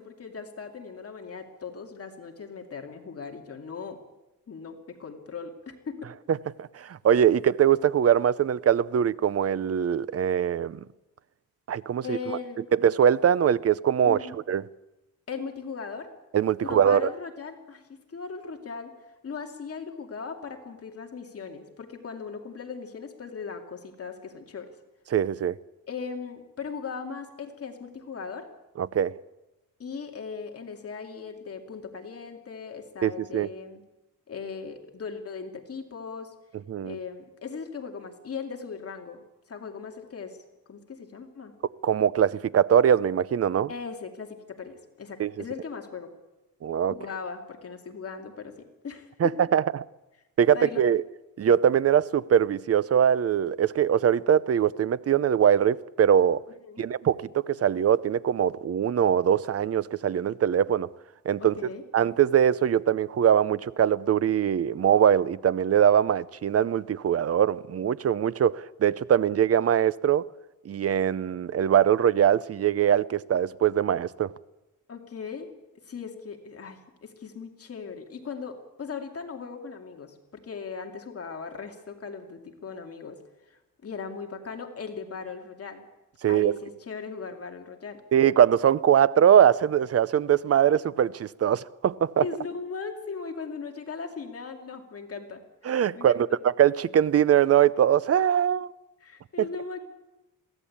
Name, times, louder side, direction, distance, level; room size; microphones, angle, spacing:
voice 1, 0.0-4.0 4.5-6.1 12.0-12.6 14.0-14.4 15.3-16.1 16.6-18.9 19.2-24.8 25.9-28.5 29.8-33.8 34.3-36.3 36.8-39.2 39.5-41.5 43.7-46.1 46.9-49.4 50.5-50.8 56.6-56.9 61.4-61.8 74.9-75.5 75.8-83.2 83.5-85.9 86.3-88.0 92.2-96.4 99.0-99.8, left 5 dB, 45° left, 2.5 m, -38 dB
voice 2, 6.3-10.8 11.7-12.4 12.7-14.6 16.3-17.1 25.1-25.6 28.8-29.1 33.0-33.5 36.7-37.0 41.8-43.7 45.2-45.3 46.6-46.9 49.2-49.8 50.4-51.0 51.4-56.4 56.8-60.9 61.3-61.6 61.9-70.3 70.6-74.3 86.2-86.5 88.1-92.2 95.7-96.3 96.6-98.7 99.4-99.5, right 9 dB, 45° right, 0.6 m, -22 dB
22.5 x 16.5 x 8.7 m
wide cardioid pair, 135°, 33 cm